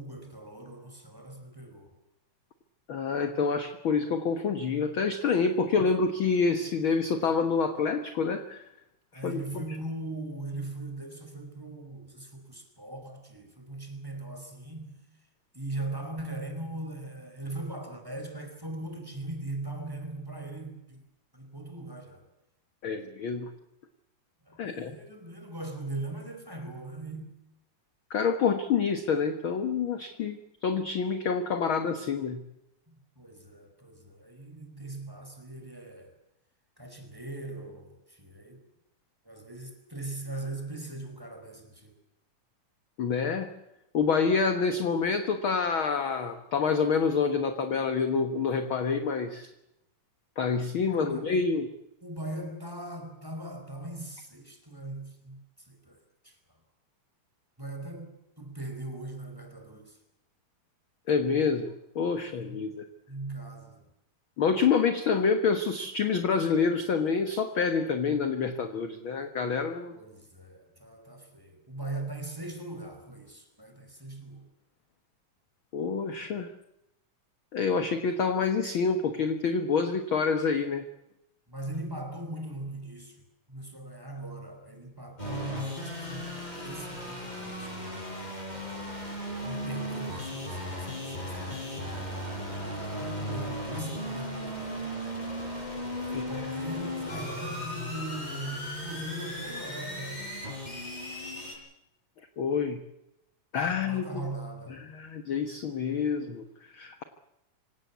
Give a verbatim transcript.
Guga que tá louro, nossa senhora, você me pegou. Ah, então acho que por isso que eu confundi. Eu até estranhei, porque eu lembro que esse Davidson estava no Atlético, né? É, Falei, ele foi poxa. pro. Ele foi, o Davidson foi pro. Não sei se foi pro Sport, foi pra um time menor assim. E já estavam querendo. é, Ele foi pro Atlético, aí foi pro outro time e estavam querendo comprar ele de, de outro lugar já. É mesmo. É. Eu, eu não gosto muito dele, não, mas ele faz gol, né? O cara é oportunista, né? Então acho que todo time quer um camarada assim, né? Pois é, pois é. Aí ele tem espaço, aí ele é cativeiro, enfim, aí às vezes, preci- às vezes precisa de um cara desse no time. Né? O Bahia, nesse momento, tá, tá mais ou menos onde na tabela ali, eu não, não reparei, mas tá em cima, no Cara, meio. o Bahia tá, tava, tava em sexto, era em quinto, não sei, peraí, deixa eu falar. O Bahia até perdeu hoje na Libertadores, É mesmo? Poxa vida. em casa. Mas ultimamente também eu penso, os times brasileiros também só perdem também na Libertadores, né? A galera não. Pois é, tá, tá feio. O Bahia tá em sexto lugar, foi isso. O Bahia tá em sexto lugar. Poxa. É, eu achei que ele estava mais em cima, porque ele teve boas vitórias aí, né? Mas ele empatou muito no início. Começou a ganhar agora. Aí ele empatou, acho que foi esse ano, acho que ele perdeu nas suas últimas edições também. Tá meio crescimento ali o Bahia. Aí o Palmeiras, Flamengo e Cruzeiro até agora, né? Foi. Na Ah, quarta rodada. verdade, é isso mesmo.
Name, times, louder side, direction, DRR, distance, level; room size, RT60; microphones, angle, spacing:
voice 1, 0.0-1.9 9.1-15.0 15.5-21.0 21.3-22.2 24.5-27.4 32.9-36.1 36.8-38.6 39.2-41.9 50.9-51.4 52.0-56.4 57.6-60.0 62.1-62.6 63.1-63.8 69.9-74.5 81.5-83.2 83.5-88.1 89.4-92.1 92.7-94.8 96.0-100.4 103.7-104.8, right 2 dB, 5° right, 5 dB, 4.6 m, -40 dB
voice 2, 2.9-8.7 9.2-9.6 22.8-23.5 24.6-24.9 28.1-32.4 43.0-43.5 43.9-49.5 50.4-51.7 61.1-62.8 64.4-69.9 75.7-76.5 77.5-80.8 96.1-96.4 102.4-102.8 103.5-104.2 104.7-107.0, left 5 dB, 50° left, 8 dB, 1.7 m, -27 dB
sound 1, 85.2-101.6, left 1 dB, 10° left, 7.6 m, -36 dB
26.0 x 18.0 x 8.4 m, 0.86 s
omnidirectional pair, 3.8 m